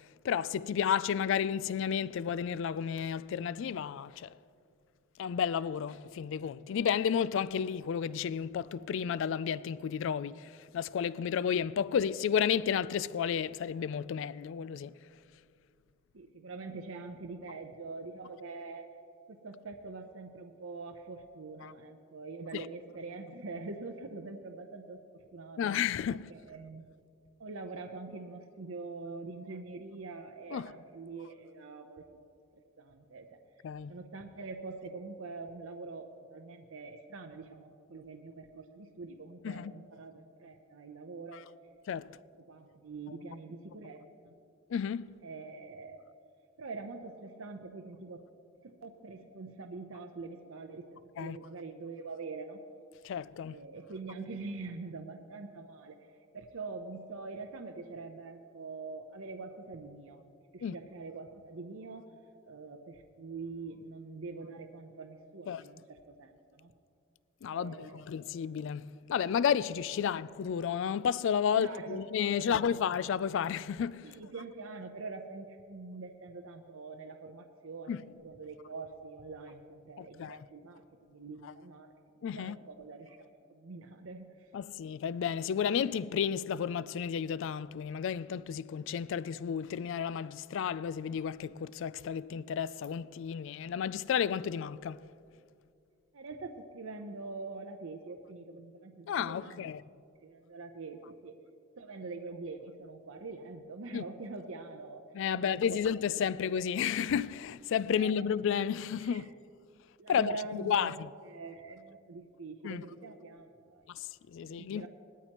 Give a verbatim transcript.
Però se ti piace magari l'insegnamento e vuoi tenerla come alternativa, cioè, è un bel lavoro, in fin dei conti. Dipende molto anche lì, quello che dicevi un po' tu prima, dall'ambiente in cui ti trovi. La scuola in cui mi trovo io è un po' così, sicuramente in altre scuole sarebbe molto meglio, quello sì. Sì, sicuramente c'è anche di peggio, diciamo che questo aspetto va sempre un po' a fortuna, ecco. Io dalle sì. mie esperienze sono stato sempre abbastanza sfortunata. Ah. Ho lavorato anche in uno studio di ingegneria e oh. anche lì era stressante, cioè, okay. nonostante fosse comunque un lavoro totalmente estraneo, diciamo, a quello che è il mio percorso di studi, comunque ho uh-huh. imparato in fretta il lavoro, certo. di, di piani di sicurezza, uh-huh. e, però era molto stressante, poi sentivo troppe responsabilità sulle mie spalle rispetto a quello che magari dovevo avere, no? Certo. E, e quindi anche lì è andata abbastanza male. Perciò mi sto, in realtà mi piacerebbe ecco, avere qualcosa di mio, riuscire mm. a creare qualcosa di mio, uh, per cui non devo dare conto a nessuno, certo. in un certo senso, no? No, vabbè, è comprensibile. Vabbè, magari ci riuscirà in futuro, no? Un passo alla volta, eh, ce la puoi fare, ce la puoi fare. Sì, pian piano, per ora sto investendo tanto nella formazione, nel dei corsi online, per okay. il marketing, il marketing, uh-huh. un po' da combinare. Ah sì, fai bene, sicuramente in primis la formazione ti aiuta tanto, quindi magari intanto si concentrati su terminare la magistrale, poi se vedi qualche corso extra che ti interessa continui. La magistrale quanto ti manca? In realtà sto scrivendo la tesi, ho finito completamente. Ah, ok. Sto scrivendo la tesi, sì. Sto avendo dei problemi, sono un po' a rilento, però piano piano. Eh vabbè, la tesi è sempre così, sempre mille problemi. Però dai, ci sono quasi. È molto difficile, mm. piano piano. Ah sì, sì, sì.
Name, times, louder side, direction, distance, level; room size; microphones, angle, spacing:
voice 1, 0.2-4.3 5.2-14.9 21.6-21.7 22.5-22.7 25.6-26.3 30.5-30.7 33.6-33.9 39.4-39.7 41.9-42.2 44.7-45.2 51.2-51.4 53.0-53.6 60.6-60.7 65.5-65.6 67.4-74.1 77.9-78.0 80.0-80.4 81.4-81.5 82.2-82.6 84.5-95.0 99.1-99.8 103.9-104.0 105.1-109.3 110.1-110.4 110.7-111.1 112.6-112.9 113.9-114.9, left 8 dB, 65° left, 0.3 m, -32 dB
voice 2, 16.1-19.0 19.3-25.0 25.3-25.7 26.1-26.9 27.4-32.3 32.8-33.3 33.9-41.5 42.5-44.4 45.2-46.0 46.6-48.2 48.6-52.6 53.5-56.0 56.3-60.2 60.5-62.1 62.4-66.7 67.5-68.0 71.4-72.6 74.0-81.9 82.3-84.3 96.1-101.3 101.8-105.0 105.3-105.8 106.3-106.4 108.0-108.1 109.0-109.3 110.0-111.0 111.2-113.9 114.4-114.9, right 3 dB, 75° right, 0.7 m, -44 dB
19.5 x 13.0 x 3.0 m
head